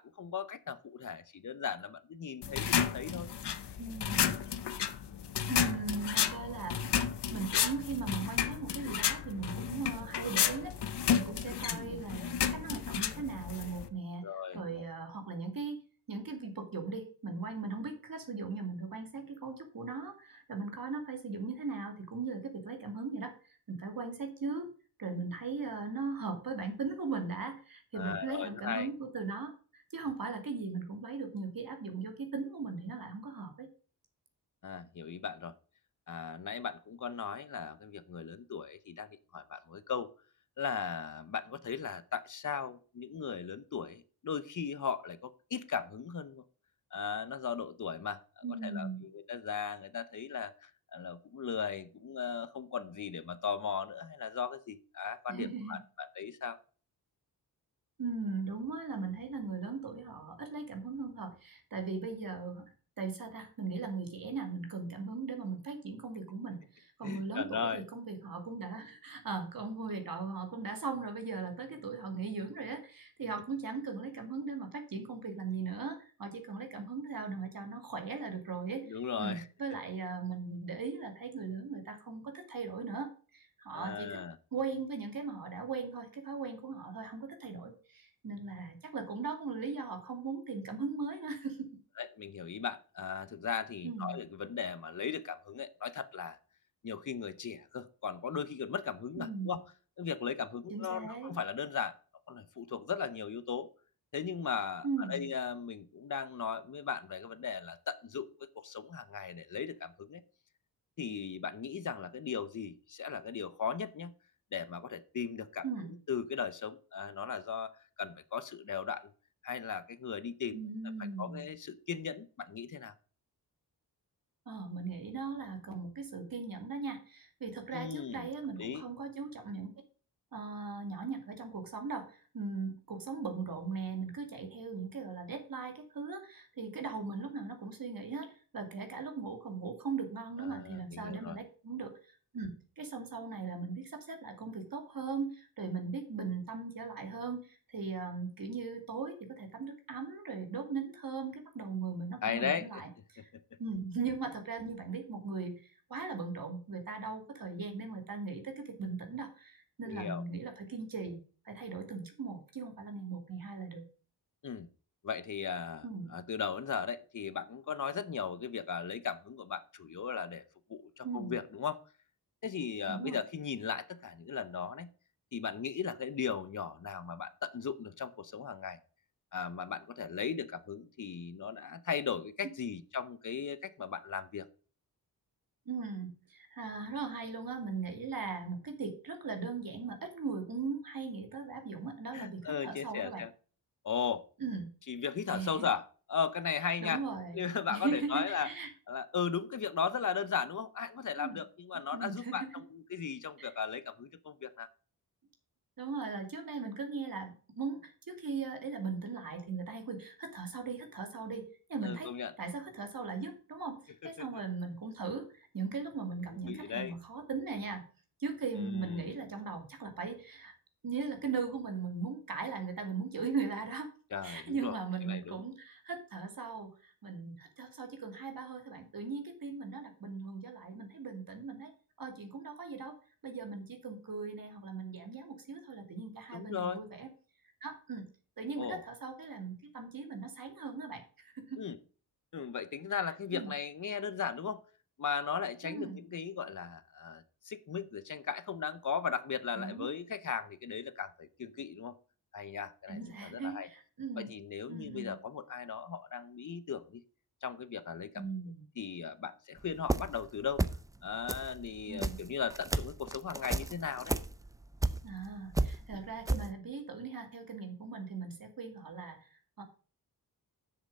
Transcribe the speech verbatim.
cũng không có cách nào cụ thể, chỉ đơn giản là bạn cứ nhìn thấy thì thấy thôi. Ừm. Ừm, thật ra là mình cũng khi mà mình quan sát một cái gì đó thì mình cũng, ơ, hay để ý lắm, mình cũng sẽ coi là cái cách nó hoạt động như thế nào là một nè, Rồi. rồi, ờ, hoặc là những cái những cái việc vật dụng đi, mình quan mình hông biết cách sử dụng nhưng mình phải quan sát cái cấu trúc của nó, rồi mình coi nó phải sử dụng như thế nào, thì cũng như là cái việc lấy cảm hứng vậy đó, mình phải quan sát trước, rồi mình thấy, ơ, nó hợp với bản tính của mình đã, thì mình À, mới lấy rồi, cảm rất cảm hay. hứng của từ nó, chứ hông phải là cái gì mình cũng lấy được, nhiều khi áp dụng vô cái tính của mình thì nó lại hông có hợp ấy. À, hiểu ý bạn rồi. À, nãy bạn cũng có nói là cái việc người lớn tuổi ấy thì đang định hỏi bạn một cái câu là bạn có thấy là tại sao những người lớn tuổi ấy, đôi khi họ lại có ít cảm hứng hơn không? À, nó do độ tuổi mà, à, có thể là Ừm. vì người ta già, người ta thấy là, à, là cũng lười, cũng, ơ, không còn gì để mà tò mò nữa hay là do cái gì? Á, quan điểm của bạn, bạn thấy sao? Ừm, đúng á, là mình thấy là người lớn tuổi họ ít lấy cảm hứng hơn thật. Tại vì bây giờ tại vì sao ta? Mình nghĩ là người trẻ nè, mình cần cảm hứng để mà mình phát triển công việc của mình, còn người lớn Chuẩn tuổi rồi. thì công việc họ cũng đã ờ, công công việc đội họ cũng đã xong rồi, bây giờ là tới cái tuổi họ nghỉ dưỡng rồi á, thì họ cũng chẳng cần lấy cảm hứng để mà phát triển công việc làm gì nữa, họ chỉ cần lấy cảm hứng sao để mà cho nó khỏe là được rồi ấy. Đúng rồi. Ừm, với lại, ờ, mình để ý là thấy người lớn người ta không có thích thay đổi nữa, họ chỉ thích À. quen với những cái mà họ đã quen thôi, cái thói quen của họ thôi, hông có thích thay đổi, nên là chắc là cũng đó cũng là lý do họ không muốn tìm cảm hứng mới nữa. Đấy, mình hiểu ý bạn. À, thực ra thì nói về Ừm. cái vấn đề mà lấy được cảm hứng ấy, nói thật là nhiều khi người trẻ cơ, còn có đôi khi còn mất cảm hứng mà, đúng Ừm. không? Cái việc lấy cảm hứng Chính nó nó không xác. phải là đơn giản, nó còn phải phụ thuộc rất là nhiều yếu tố. Thế nhưng mà ở đây, Ừm. a, mình cũng đang nói với bạn về cái vấn đề là tận dụng cái cuộc sống hàng ngày để lấy được cảm hứng ấy, thì bạn nghĩ rằng là cái điều gì sẽ là cái điều khó nhất nhá, để mà có thể tìm được cảm hứng Ừm. từ cái đời sống? À, nó là do cần phải có sự đều đặn hay là cái người đi tìm là phải có Ừm. cái sự kiên nhẫn, bạn nghĩ thế nào? Ờ, mình nghĩ đó là cần một cái sự kiên nhẫn đó nha. Vì thực ra trước Ừm, đây á hợp mình cũng lý. không có chú trọng những cái, ờ, nhỏ nhặt ở trong cuộc sống đâu. Ừm, cuộc sống bận rộn nè, mình cứ chạy theo những cái, gọi là, deadline các thứ á, thì cái đầu mình lúc nào nó cũng suy nghĩ hết, và kể cả lúc ngủ còn ngủ không được ngon nữa mà, thì À, làm mình sao hiểu để mà rồi. lấy hứng được. Ừm, cái xong sau này là mình biết sắp xếp lại công việc tốt hơn, rồi mình biết bình tâm trở lại hơn, thì, ờ, kiểu như, tối thì có thể tắm nước ấm rồi đốt nến thơm, cái bắt đầu người mình nó cũng Hay bình trở đấy. lại. Ừm, nhưng mà thật ra như bạn biết một người quá là bận rộn, người ta đâu có thời gian để người ta nghĩ tới cái việc bình tĩnh đâu, nên Mình là hiểu. mình nghĩ là phải kiên trì, phải thay đổi từng chút một chứ hông phải là ngày một, ngày hai là được. Ừm, vậy thì, à, Ừm. à, từ đầu đến giờ đấy, thì bạn cũng có nói rất nhiều về cái việc, à, lấy cảm hứng của bạn chủ yếu là để phục vụ cho công việc, Ừm. đúng không? Thế thì, à, Đúng bây rồi. giờ khi nhìn lại tất cả những cái lần đó đấy, thì bạn nghĩ là cái điều nhỏ nào mà bạn tận dụng được trong cuộc sống hàng ngày, à, mà bạn có thể lấy được cảm hứng thì nó đã thay đổi cái cách gì trong cái cách mà bạn làm việc? Ừm, à, rất là hay luôn á. Mình nghĩ là một cái việc rất là đơn giản mà ít người cũng hay nghĩ tới và áp dụng á, đó là việc hít Ờ, thở chia sâu đó sẻ bạn. xem. Ồ, Ừm. chỉ việc hít thở sâu thôi à? Ờ, cái này hay Đúng nha. rồi. Như bạn có thể nói là là, ừ, đúng cái việc đó rất là đơn giản, đúng không? Ai cũng có thể làm Ừm, được, nhưng mà nó đã ừm. giúp bạn trong cái gì trong việc, à, lấy cảm hứng cho công việc nào? Đúng rồi, là trước đây mình cứ nghe là muốn trước khi, ơ, ý là bình tĩnh lại thì người ta hay khuyên: "Hít thở sâu đi, hít thở sâu đi." Nhưng mà mình Ừ, công thấy nhận. tại sao hít thở sâu lại giúp, đúng hông? Cái xong rồi mình cũng thử, những cái lúc mà mình gặp Thú những vị khách hàng mà đấy. khó tính nè nha, trước khi mình nghĩ Ừm. là trong đầu chắc là phải như là cái nư của mình, mình muốn cãi lại người ta, mình muốn chửi người ta đó, Trời, đúng nhưng rồi, mà cái mình này đúng. cũng hít thở sâu, mình hít thở sâu chỉ cần hai ba hơi thôi bạn, tự nhiên cái tim mình nó đập bình thường trở lại, mình thấy bình tĩnh, mình thấy, ờ, chuyện cũng đâu có gì đâu, bây giờ mình chỉ cần cười nè, hoặc là mình giảm dáng một xíu thôi là tự nhiên cả hai Đúng bên đều rồi. vui vẻ. Đó, ừm, tự nhiên mình hít thở Ồ. sâu cái làm cái tâm trí mình nó sáng hơn á bạn. Ừm, ừm, vậy tính ra là cái việc Ừm. này nghe đơn giản, đúng không? Mà nó lại tránh được những Ừm. cái, gọi là, à, xích mích rồi tranh cãi không đáng có, và đặc biệt là lại Đúng. với khách hàng thì cái đấy là càng phải kiêng kỵ, đúng không? Hay nha, cái này Chính đúng là xác. rất là hay. Vậy Ừm, thì nếu như bây giờ ừm. có một ai đó họ đang bí ý tưởng đi, trong cái việc là lấy cảm hứng Ừm. thì, à, bạn sẽ khuyên họ bắt đầu từ đâu? Á, thì, ờ, kiểu Ừm. như là, tận dụng cái cuộc sống hàng ngày như thế nào đấy? À, thật ra khi mà bí ý tưởng đi ha, theo kinh nghiệm của mình thì mình sẽ khuyên họ là, ờ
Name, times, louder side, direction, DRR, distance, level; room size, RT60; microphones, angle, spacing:
voice 1, 0.0-3.3 11.7-12.0 14.2-14.8 27.9-28.9 34.6-35.5 36.1-40.1 40.6-46.4 46.9-48.9 49.1-56.6 67.0-67.8 78.9-79.4 83.7-84.4 92.0-96.4 96.8-99.6 100.0-102.0 102.3-103.7 104.1-110.2 111.0-114.1 114.5-115.6 116.1-119.1 119.4-120.6 121.2-122.9 127.7-128.3 128.6-128.8 140.4-141.4 152.2-152.8 153.2-153.3 159.9-160.2 164.4-164.7 165.0-170.4 170.7-171.8 172.4-174.9 175.3-178.8 179.3-184.5 192.1-193.3 193.8-194.2 194.9-197.0 197.3-198.5 198.9-204.7 211.8-212.3 214.0-214.3 216.5-216.9 218.6-219.1 224.1-224.8 225.0-225.4 236.3-236.8 238.6-238.8 241.6-241.8 242.3-244.6 245.0-251.9 252.3-253.7 254.2-257.0 257.4-258.2 258.8-260.6 261.0-264.2, left 7 dB, 50° left, 15 dB, 0.7 m, -37 dB
sound 1, 2.4-13.9, left 9 dB, 85° left, 0.8 m, -32 dB
voice 2, 3.8-4.4 5.5-6.8 7.3-10.8 11.1-14.3 14.5-15.8 16.1-23.4 23.7-24.7 25.0-33.7 48.4-49.0 55.3-55.8 58.0-62.7 63.0-84.2 84.5-91.7 93.8-94.2 99.2-99.5 100.7-101.3 104.8-105.3 115.6-116.0 120.5-121.5 124.5-129.7 130.3-141.9 142.3-153.3 153.6-161.2 161.4-163.9 165.8-166.1 171.0-171.4 172.9-173.2 185.7-193.2 194.4-194.7 195.3-195.7 196.8-198.7 201.2-201.4 201.9-202.5 203.4-203.5 205.8-212.1 212.4-217.9 218.2-220.5 220.8-223.9 224.2-231.7 232.0-232.9 233.2-237.1 237.6-238.1 238.4-241.6 243.3-243.5 245.6-246.0 249.6-249.9 252.9-254.3 254.7-255.1 258.2-258.6 261.9-262.2 265.0-269.6, right 4 dB, 60° right, 5 dB, 2.5 m, -39 dB
sound 2, 259.6-260.3 260.5-261.0 261.2-265.3 265.5-266.5, right 2 dB, 10° right, 0.5 m, -33 dB
7.5 x 6.9 x 5.2 m, 0.39 s
wide cardioid pair, 110°, 40 cm